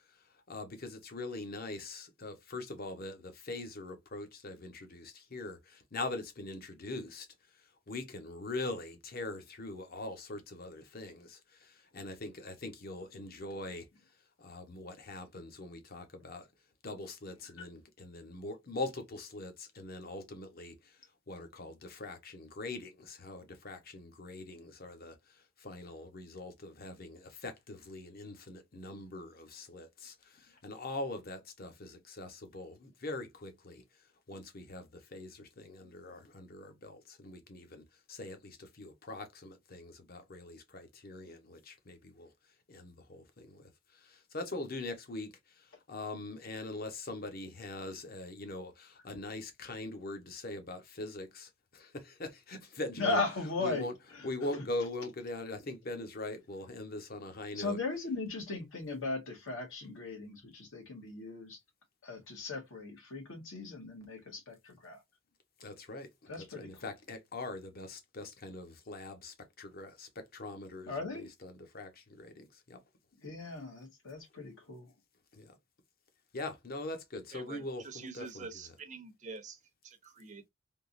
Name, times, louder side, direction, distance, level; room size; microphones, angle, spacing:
voice 1, 0.5-5.6 5.9-7.3 7.9-11.4 11.9-13.8 14.4-16.4 16.8-20.7 21.3-25.1 25.6-30.1 30.6-33.8 34.3-34.8 35.1-37.8 38.1-42.3 42.7-43.6 44.3-45.3 45.9-53.2 53.6-53.9 54.2-57.8 65.6-66.1 66.5-70.9 71.4-72.8 75.4-75.5 76.3-78.5, left 2 dB, 50° left, 0.9 m, -42 dB
voice 2, 53.0-54.7 57.5-61.6 62.0-65.0 66.3-66.9 70.9-71.3 73.2-74.9, left 3 dB, 85° left, 1.7 m, -38 dB
voice 3, 77.3-80.5, right 4 dB, 40° right, 0.7 m, -47 dB
3.6 x 2.8 x 2.5 m
head